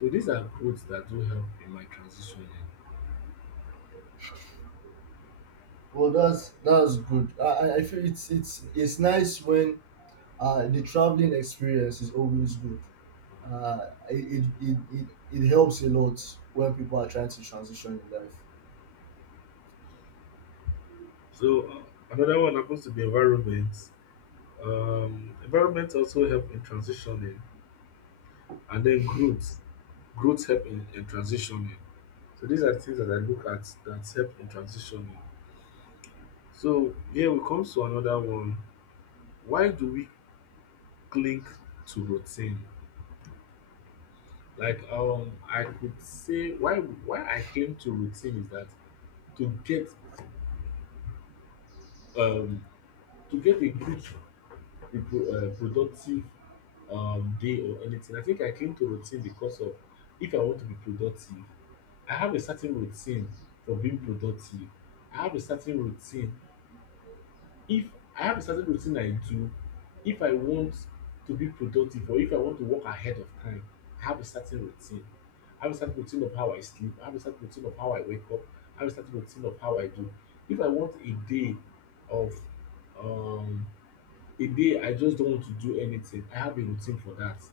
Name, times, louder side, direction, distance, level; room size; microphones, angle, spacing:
voice 1, 0.0-2.5 21.4-21.9 22.1-23.7 24.6-27.4 28.7-29.5 30.2-31.8 32.4-33.6 33.9-35.1 36.6-38.6 39.4-40.1 41.1-41.4 42.0-42.6 44.6-45.9 46.3-48.6 49.4-49.9 50.2-50.3 52.1-52.6 53.3-54.2 54.9-56.2 56.9-59.8 60.2-61.4 62.1-63.3 63.7-64.7 65.1-66.3 67.7-67.9 68.2-69.5 70.0-70.8 71.3-73.6 74.0-75.0 75.6-78.4 78.8-80.1 80.5-81.6 82.1-82.3 83.0-83.6 84.4-87.3, left 11 dB, 80° left, 1.6 m, -29 dB
voice 2, 4.2-4.6 4.8-4.9 5.9-9.8 10.4-12.8 13.4-18.3 20.9-21.1 28.5-28.6 47.4-47.5 52.0-52.1 67.1-67.2 70.0-70.1, right 7 dB, 85° right, 0.7 m, -26 dB
4.9 x 4.4 x 5.9 m
omnidirectional pair, 2.3 m